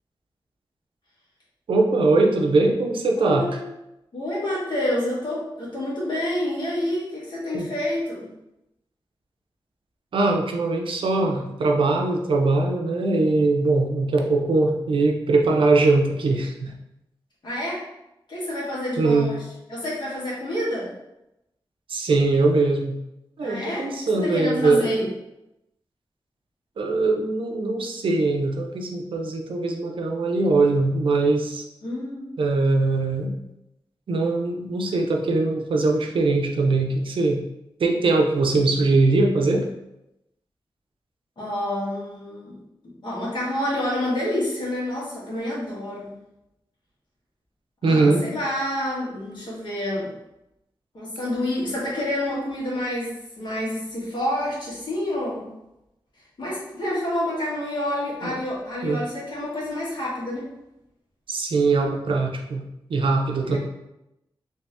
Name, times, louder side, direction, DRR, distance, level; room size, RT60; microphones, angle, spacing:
voice 1, 1.7-3.5 7.5-7.7 10.1-16.7 19.0-19.3 21.9-23.0 23.4-24.9 26.8-31.6 32.4-33.3 34.1-37.4 37.8-39.7 47.8-48.2 58.2-58.3 58.8-59.0 61.3-62.6 62.9-63.6, right 3 dB, 75° right, 2 dB, 0.5 m, -21 dB
voice 2, 3.1-3.7 4.1-8.3 17.4-17.9 18.3-19.4 19.7-20.9 23.4-25.1 31.8-32.3 41.4-42.6 42.8-46.2 47.8-50.1 50.9-55.5 56.4-60.5 63.4-63.6, left 1 dB, 60° left, -6 dB, 1.4 m, -28 dB
3.3 x 2.8 x 3.4 m, 0.88 s
wide cardioid pair, 130°, 9 cm